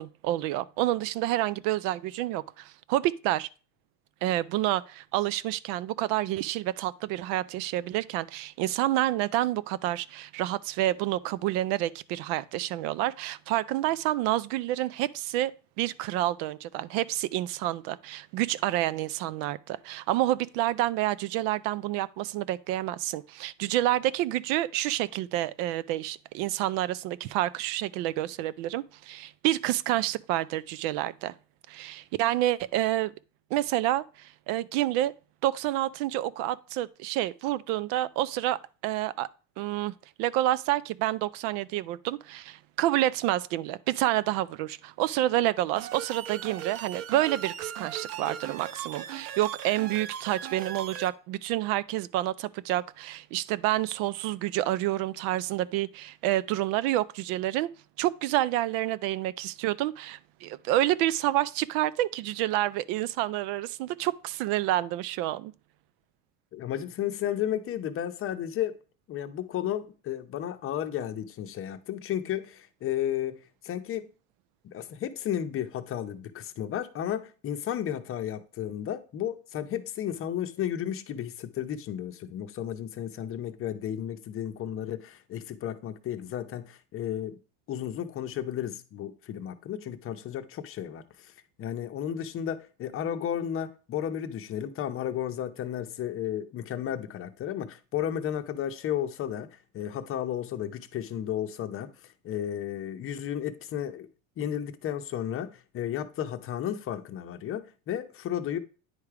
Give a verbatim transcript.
oluyor. Onun dışında herhangi bir özel gücün yok. Hobbitler e, buna alışmışken, bu kadar yeşil ve tatlı bir hayat yaşayabilirken insanlar neden bu kadar rahat ve bunu kabullenerek bir hayat yaşamıyorlar? Farkındaysan Nazgüllerin hepsi bir kraldı önceden. Hepsi insandı. Güç arayan insanlardı. Ama hobbitlerden veya cücelerden bunu yapmasını bekleyemezsin. Cücelerdeki gücü şu şekilde e, değiş, insanlar arasındaki farkı şu şekilde gösterebilirim. Bir kıskançlık vardır cücelerde. Yani e, mesela e, Gimli doksan altıncı oku attığı şey vurduğunda o sıra e, a- m, Legolas der ki ben doksan yediyi vurdum. Kabul etmez Gimli. Bir tane daha vurur. O sırada Legolas, o sırada Gimli. Hani böyle bir kıskançlık vardır maksimum. Yok en büyük taç benim olacak. Bütün herkes bana tapacak. İşte ben sonsuz gücü arıyorum tarzında bir e, durumları yok cücelerin. Çok güzel yerlerine değinmek istiyordum. Öyle bir savaş çıkardın ki cüceler ve insanlar arasında çok sinirlendim şu an. Amacım seni sinirlendirmek değildi. Ben sadece ya bu konu e, bana ağır geldiği için şey yaptım. Çünkü e, sanki aslında hepsinin bir hatalı bir kısmı var ama insan bir hata yaptığında bu sen hepsi insanlığın üstüne yürümüş gibi hissettirdiği için böyle söyleyeyim. Yoksa amacım seni sendirmek veya değinmek istediğin konuları eksik bırakmak değil. Zaten e, uzun uzun konuşabiliriz bu film hakkında. Çünkü tartışılacak çok şey var. Yani onun dışında e, Aragorn'la Boromir'i düşünelim. Tamam, Aragorn zaten neredeyse e, mükemmel bir karakter ama Boromir'den ne kadar şey olsa da e, hatalı olsa da güç peşinde olsa da e, yüzüğün etkisine yenildikten sonra e, yaptığı hatanın farkına varıyor ve Frodo'yu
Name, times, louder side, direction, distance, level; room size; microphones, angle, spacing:
voice 1, 0.0-3.5 4.2-15.5 15.8-31.3 31.7-33.1 33.5-35.1 35.4-39.3 39.6-39.9 40.2-57.7 58.0-65.5, right 14 dB, 60° right, 0.5 m, -28 dB
sound 1, 45.8-51.1, right 9 dB, 90° right, 0.8 m, -38 dB
voice 2, 66.5-68.8 69.1-74.1 74.6-87.4 87.7-91.3 91.6-104.1 104.4-108.6, left 10 dB, 35° left, 0.7 m, -33 dB
9.6 x 3.3 x 4.8 m
supercardioid pair, 125°, 37 cm